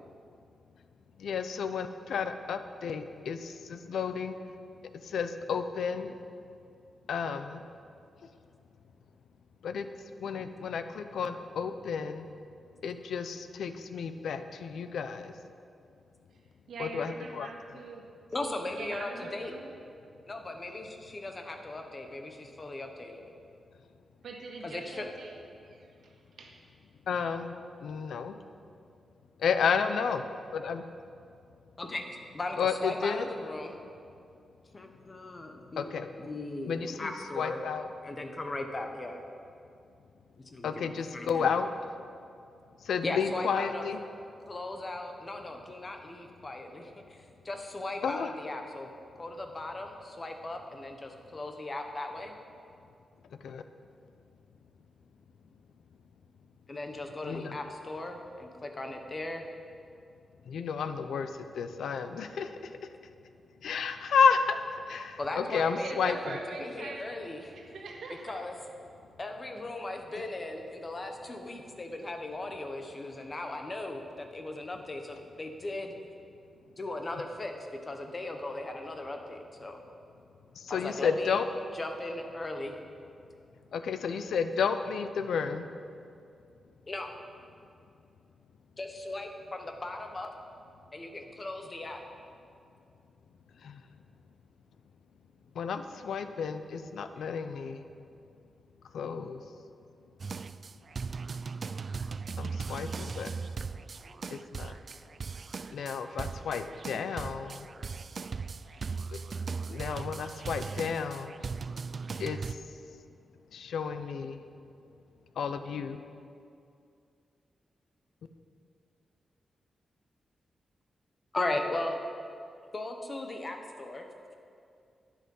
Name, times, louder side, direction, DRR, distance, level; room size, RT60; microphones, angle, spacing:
voice 1, 1.2-4.4 5.0-6.1 7.1-7.6 9.6-9.9 10.2-12.3 12.8-15.3 16.8-17.5 27.1-27.5 27.8-28.4 29.4-30.2 30.5-30.8 32.6-33.3 35.8-36.1 36.7-37.9 40.6-41.7 42.8-44.0 48.0-48.3 53.4-53.6 57.2-57.6 60.5-62.5 63.6-66.2 80.5-81.5 83.7-85.7 93.6-93.8 95.5-97.8 98.9-99.4 102.4-103.3 104.3-104.7 105.7-107.7 109.1-109.2 109.7-111.3 112.2-112.6 113.5-114.4 115.4-116.0, left 6 dB, 85° left, 9 dB, 0.7 m, -31 dB
voice 2, 16.7-18.0 18.4-19.7 24.2-25.4 25.6-26.6 65.5-68.5, right 3 dB, 80° right, 0 dB, 1.8 m, -43 dB
voice 3, 18.3-19.5 20.3-23.3 24.6-25.1 31.8-32.0 32.3-33.7 34.7-35.9 36.3-37.6 38.0-39.2 40.4-41.5 43.0-43.9 44.5-47.2 47.4-48.9 49.2-52.3 56.7-59.5 65.2-67.5 68.2-68.5 69.2-75.9 76.8-77.5 77.8-79.8 80.7-81.4 81.7-82.8 86.9-87.1 88.8-90.3 90.9-92.0 121.3-122.0 122.7-124.1, left 2 dB, 25° left, 4 dB, 1.1 m, -37 dB
sound 1, 100.2-112.5, right 5 dB, 40° right, 0.3 m, -38 dB
12.0 x 10.0 x 5.5 m, 2.5 s
wide cardioid pair, 150°, 0 cm